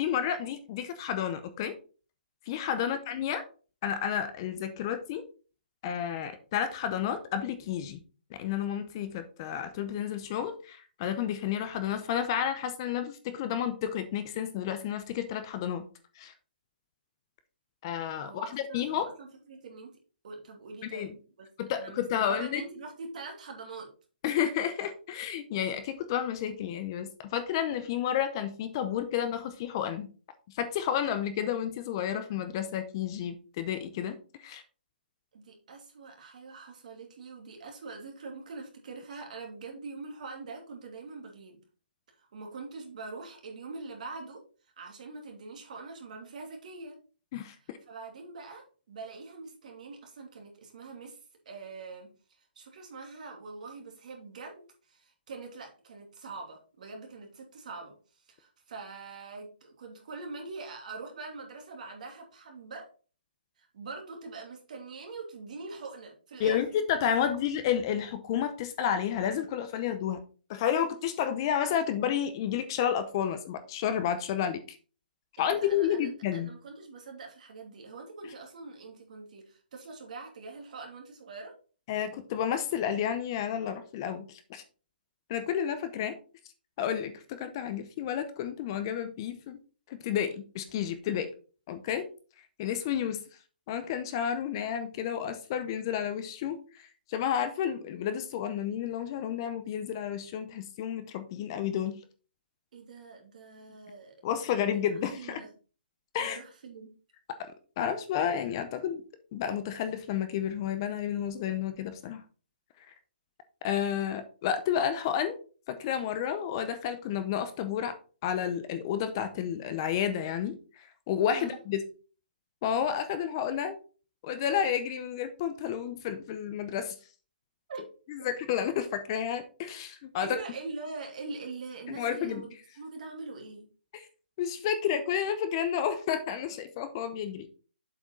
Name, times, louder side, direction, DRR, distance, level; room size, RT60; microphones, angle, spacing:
voice 1, 0.0-1.7 2.5-3.4 3.8-5.2 5.8-8.0 8.3-15.8 16.2-16.3 17.8-19.1 20.9-21.1 21.6-22.6 24.2-30.1 30.5-34.6 47.3-47.8 66.4-70.2 70.5-74.8 75.4-76.5 81.9-84.6 85.3-86.2 86.8-89.6 89.9-91.3 91.7-92.1 92.6-93.2 93.7-102.0 104.2-105.4 106.1-106.4 107.8-109.0 109.3-112.2 113.6-115.4 115.7-118.0 118.2-121.8 122.6-123.8 124.2-127.0 128.1-130.3 131.9-132.4 133.9-134.1 134.4-137.5, left 9 dB, 25° left, 10 dB, 0.6 m, -31 dB
voice 2, 18.2-19.9 20.2-21.5 21.7-23.9 35.3-41.6 42.2-44.4 44.8-47.0 47.9-51.2 51.4-52.1 52.4-57.9 58.3-62.9 63.6-66.6 67.2-67.5 75.4-81.5 102.7-104.1 104.5-104.8 105.1-105.5 106.2-106.9 121.3-121.6 127.7-127.8 128.2-128.3 130.2-133.7, right 3 dB, 45° right, 1 dB, 2.7 m, -43 dB
7.7 x 5.0 x 4.5 m, 0.38 s
hypercardioid pair, 165°, 6 cm